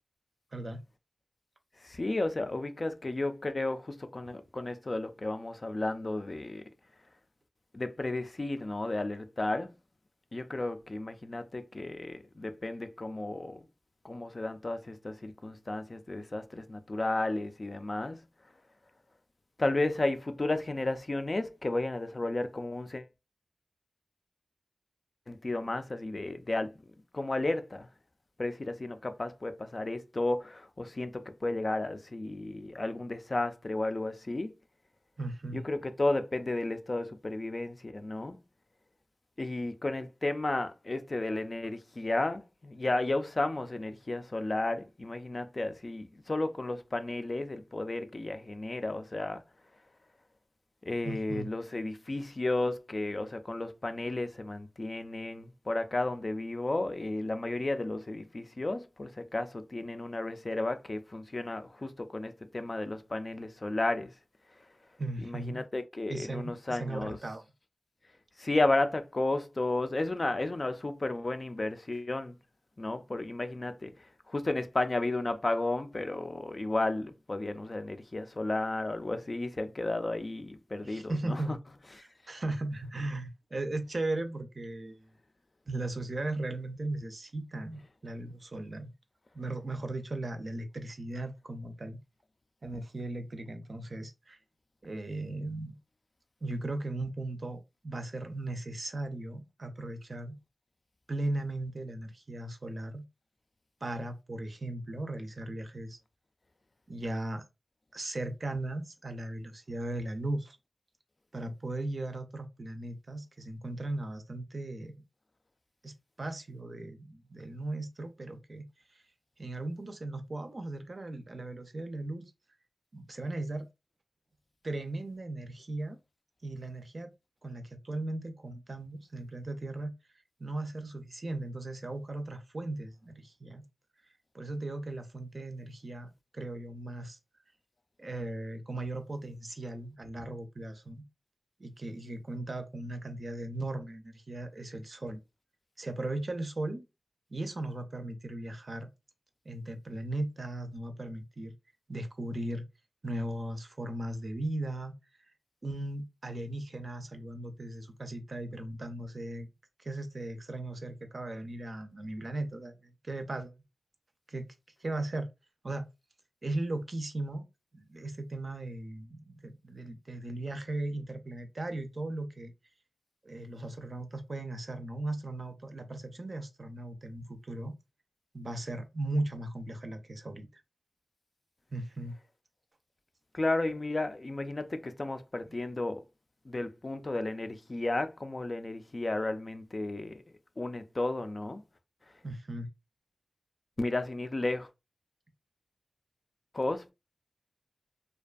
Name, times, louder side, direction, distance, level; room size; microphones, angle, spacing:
voice 1, 1.8-6.7 7.7-9.7 10.3-13.7 14.0-18.2 19.6-23.1 25.3-26.8 27.1-27.9 28.4-34.5 35.5-38.4 39.4-49.4 50.8-64.1 65.2-67.2 68.4-72.4 72.8-73.9 74.3-81.6 183.3-186.0 186.5-190.2 190.6-191.6 193.8-194.7 196.5-196.9, left 2 dB, 50° left, 0.3 m, -33 dB
voice 2, 35.2-35.6 51.0-51.5 65.0-65.6 66.1-67.4 80.8-81.6 82.3-85.1 85.7-88.9 89.3-92.0 92.6-94.4 94.8-95.8 96.4-100.4 101.1-103.0 103.8-106.0 106.9-107.4 107.9-110.6 111.3-114.9 115.8-118.7 119.4-122.3 122.9-123.7 124.6-126.0 126.4-127.1 127.4-129.9 130.4-133.6 134.3-137.2 138.0-141.0 141.6-145.2 145.8-146.8 147.3-148.9 149.5-151.5 151.9-152.6 153.0-154.9 155.6-159.5 159.8-163.5 164.3-164.5 164.8-165.3 165.6-165.8 166.4-167.5 167.7-172.5 173.2-177.7 178.3-180.6 181.7-182.1 192.2-192.7, right 2 dB, 60° right, 0.4 m, -37 dB
2.5 x 2.2 x 2.3 m
wide cardioid pair, 65°, 0 cm